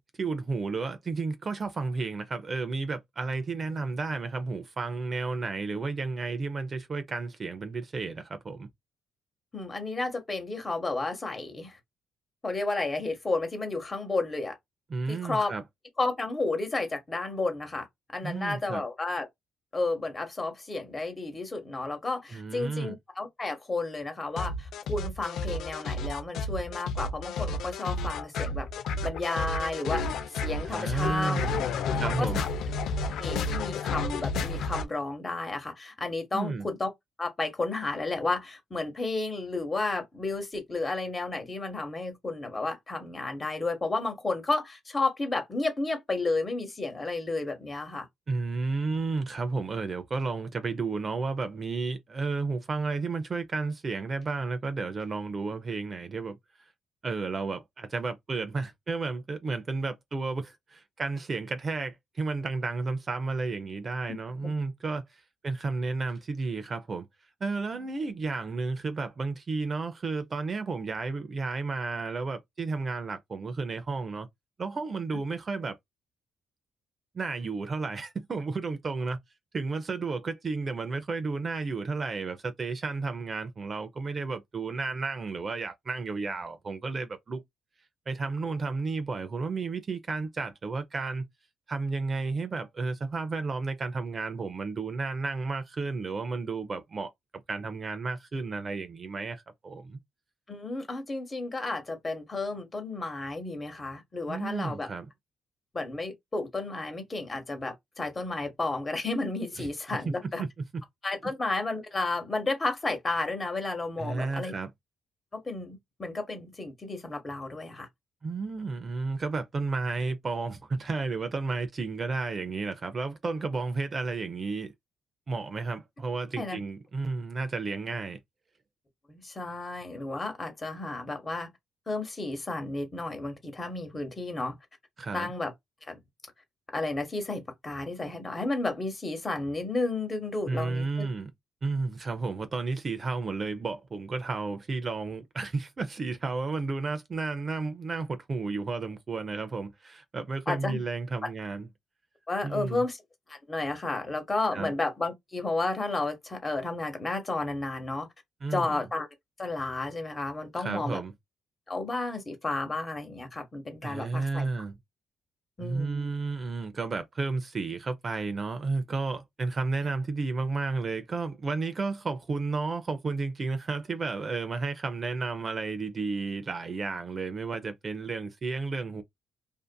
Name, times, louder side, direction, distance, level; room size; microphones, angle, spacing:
voice 1, 0.2-8.7 14.9-15.6 18.2-18.8 22.3-23.0 30.6-32.4 36.3-36.7 48.3-56.4 57.0-67.1 67.4-74.3 74.6-75.8 77.1-79.2 79.5-87.4 88.1-91.2 91.7-97.1 97.5-100.0 104.3-105.1 109.6-110.5 110.7-110.8 114.0-114.7 118.2-124.7 125.3-128.2 135.0-135.3 140.5-141.3 141.6-151.7 152.4-152.8 154.5-154.7 158.4-158.9 160.6-161.1 163.8-164.8 165.6-179.0, right 4 dB, 40° right, 0.5 m, -32 dB
voice 2, 9.5-11.8 12.4-14.6 15.1-15.5 16.0-17.9 18.1-19.3 19.7-28.7 29.0-30.1 30.4-31.4 32.2-32.4 33.2-36.9 37.2-48.1 64.1-64.2 64.4-64.5 100.5-104.9 105.7-110.4 111.0-114.5 115.3-117.9 126.4-126.6 129.1-131.5 131.9-134.5 135.1-135.5 135.9-136.0 136.7-141.1 150.5-150.8 152.3-153.0 153.3-158.1 158.5-159.1 159.4-161.0 161.7-164.5 165.6-166.2, left 3 dB, 25° left, 1.1 m, -32 dB
sound 1, 24.4-34.9, left 3 dB, 75° left, 0.3 m, -31 dB
2.6 x 2.4 x 2.2 m
cardioid pair, 90°, 0 cm